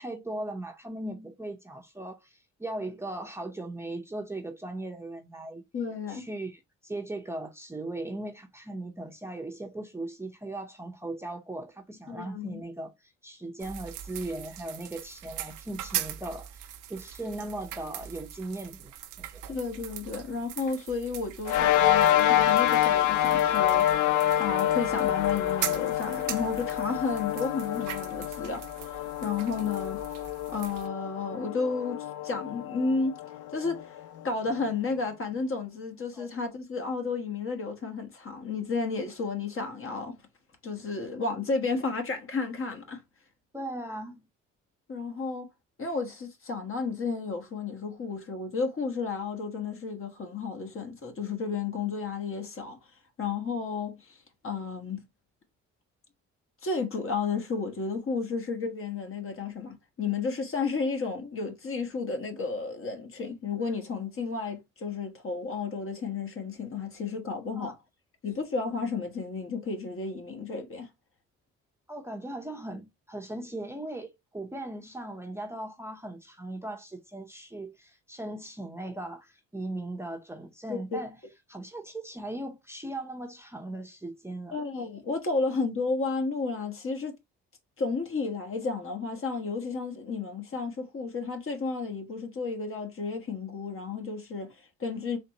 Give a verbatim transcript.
太多了嘛，他们也不会讲说要一个好久没做这个专业的人来去接这个职位，因为他怕你等下有一些不熟悉，他又要从头教过，他不想浪费那个时间和资源、嗯、还有那个钱来聘请一个不是那么的有经验的人。对对对，然后所以我就觉得那个啊，可以想到那一个流上，然后我就查很多很多很多的资料，然后呢，呃，我就讲，嗯，就是搞得很那个，反正总之就是它就是澳洲移民的流程很长。你之前也说你想要就是往这边发展看看嘛。对啊，然后。因为我是想到你之前有说你是护士，我觉得护士来澳洲真的是一个很好的选择，就是这边工作压力也小，然后嗯，最主要的是我觉得护士是这边的那个叫什么，你们就是算是一种有技术的那个人群，如果你从境外就是投澳洲的签证申请的话，其实搞不好你不需要花什么精力，你就可以直接移民这边。哦，感觉好像很很神奇，因为普遍上人家都要花很长一段时间去申请那个移民的准证，但好像听起来又不需要那么长的时间了。对，我走了很多弯路啦。其实总体来讲的话，像尤其像你们像是护士，它最重要的一步是做一个叫职业评估，然后就是根据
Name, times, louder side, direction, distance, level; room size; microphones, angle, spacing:
voice 1, 0.0-5.6 6.1-19.6 36.1-36.3 43.5-44.2 67.6-67.7 71.9-81.2 81.5-84.6, right 1 dB, 10° right, 0.8 m, -38 dB
voice 2, 5.7-6.2 12.1-12.6 19.5-24.0 24.4-28.6 29.2-30.0 30.5-33.2 33.5-34.0 34.2-40.1 40.6-43.0 44.9-45.5 45.8-52.8 53.2-55.0 56.6-67.7 68.2-70.9 80.7-81.0 84.5-87.2 87.8-95.2, left 4 dB, 45° left, 1.4 m, -32 dB
sound 1, 13.6-30.9, right 11 dB, 90° right, 0.7 m, -41 dB
sound 2, 21.5-34.2, left 12 dB, 75° left, 0.5 m, -27 dB
4.1 x 3.1 x 2.9 m
cardioid pair, 90°, 30 cm